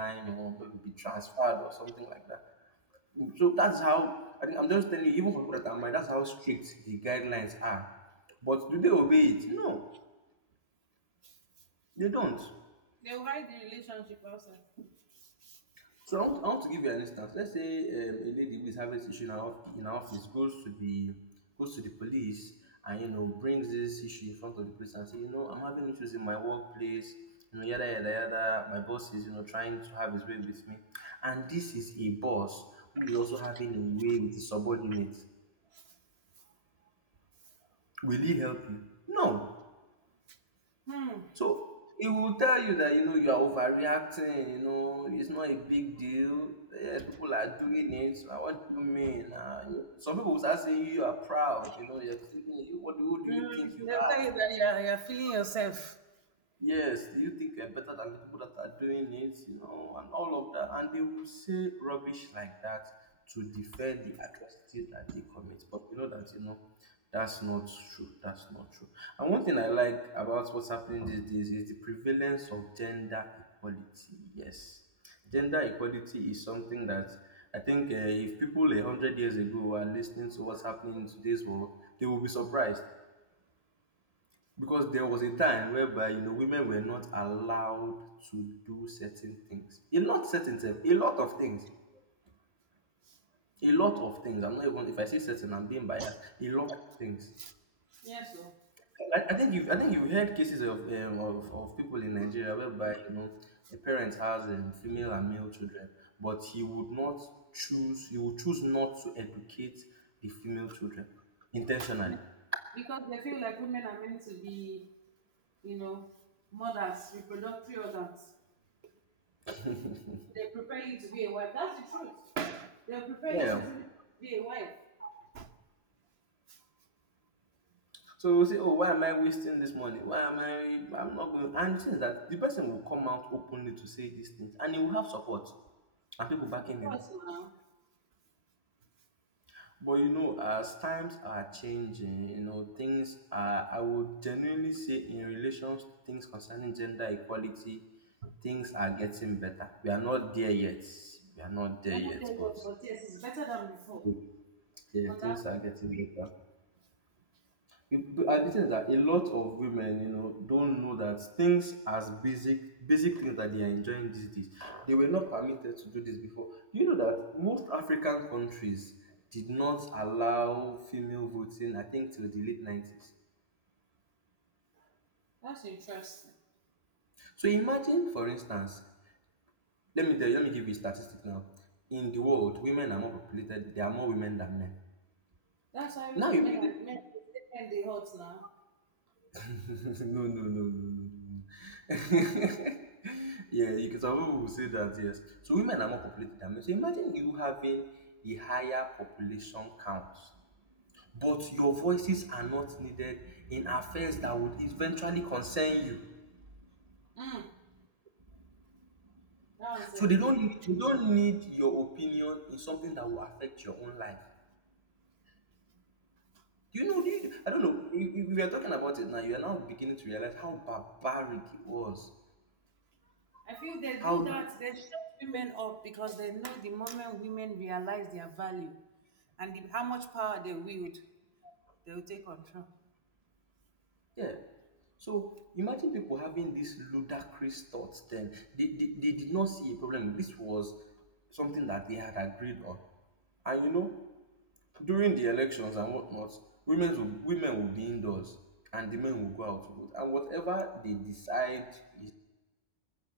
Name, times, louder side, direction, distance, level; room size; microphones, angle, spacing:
voice 1, 0.0-2.4 3.1-7.9 8.4-9.8 12.0-12.5 16.1-21.2 21.6-22.5 22.8-27.1 27.5-35.2 38.0-39.5 41.4-41.6 42.0-54.2 56.6-62.8 63.3-65.6 65.9-66.6 67.1-68.7 68.9-73.3 73.6-74.8 75.0-81.7 82.0-82.8 84.6-89.7 89.9-91.6 93.6-96.1 96.4-97.3 99.0-103.3 103.7-107.3 107.5-109.8 110.2-111.1 111.5-112.2 119.5-120.2 121.9-122.0 123.3-123.7 125.0-125.1 128.2-135.5 136.2-136.9 139.5-147.8 148.4-152.5 154.0-154.1 154.9-156.3 157.9-168.9 169.3-173.1 177.2-178.8 179.9-181.4 181.9-184.7 186.1-186.7 189.3-195.2 195.4-197.9 198.2-200.3 200.9-206.1 209.8-214.2 216.7-222.1 223.6-223.7 224.0-224.4 234.2-234.4 235.1-240.7 241.3-242.8 243.4-244.0 244.7-246.4 246.7-248.3 248.7-252.1, right 2 dB, 35° right, 1.2 m, -32 dB
voice 2, 13.0-14.9 15.4-15.6 20.1-20.2 33.0-33.2 35.7-35.8 40.9-41.4 47.0-47.1 47.9-48.0 49.0-49.2 52.1-52.2 53.3-56.0 63.7-63.8 65.1-65.2 93.1-93.2 96.0-96.1 97.4-97.5 97.9-98.5 102.2-102.3 103.7-103.8 104.9-105.0 111.8-112.2 112.8-114.9 115.6-116.1 116.5-118.2 120.3-123.9 124.2-124.8 125.3-125.5 126.5-126.6 136.8-137.6 148.2-148.4 151.8-154.1 155.1-155.4 175.4-176.3 185.7-187.0 187.5-188.5 207.2-207.5 209.6-210.4 223.5-228.8 229.4-231.0 231.9-232.7, right 6 dB, 70° right, 1.3 m, -38 dB
22.5 x 20.5 x 7.2 m
omnidirectional pair, 1.1 m